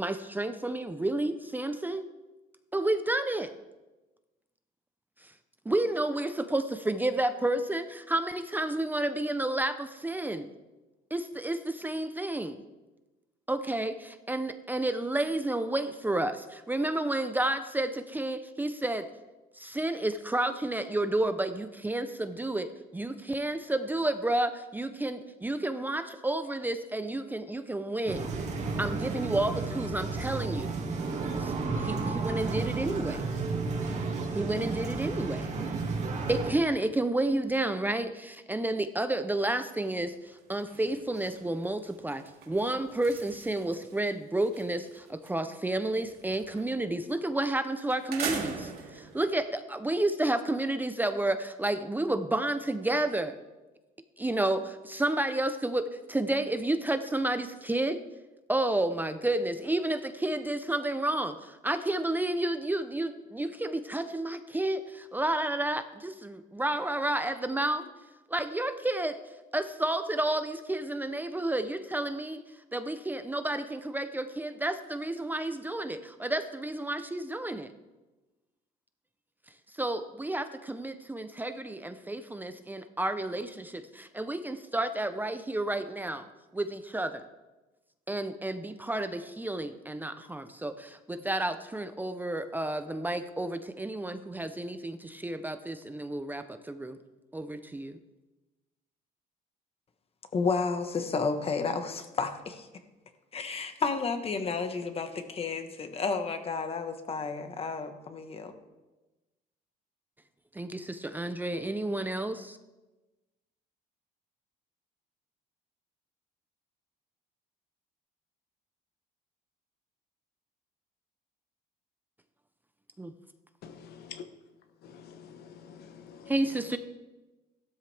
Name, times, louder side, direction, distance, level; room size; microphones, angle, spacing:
voice 1, 0.0-2.1 2.7-3.5 5.2-5.3 5.7-10.5 11.1-12.6 13.5-19.1 19.5-28.3 28.8-30.7 31.4-33.2 34.3-35.5 36.3-53.4 54.2-58.0 58.5-67.9 68.3-69.2 69.5-72.4 72.7-77.7 79.7-87.2 88.1-97.0 97.3-98.0 110.5-112.6 123.0-123.1 126.3-126.8, right 1 dB, 10° right, 0.7 m, -31 dB
sound 1, 28.1-36.5, right 4 dB, 45° right, 2.1 m, -32 dB
sound 2, 39.8-40.1 40.4-45.4 45.7-46.9 47.4-47.5 47.9-49.2, right 6 dB, 65° right, 2.6 m, -41 dB
voice 2, 100.3-102.7 103.3-108.5, left 4 dB, 35° left, 1.4 m, -31 dB
voice 3, 123.6-124.2 124.8-126.3, left 7 dB, 70° left, 1.2 m, -47 dB
15.5 x 13.0 x 3.5 m
cardioid pair, 110°, 17 cm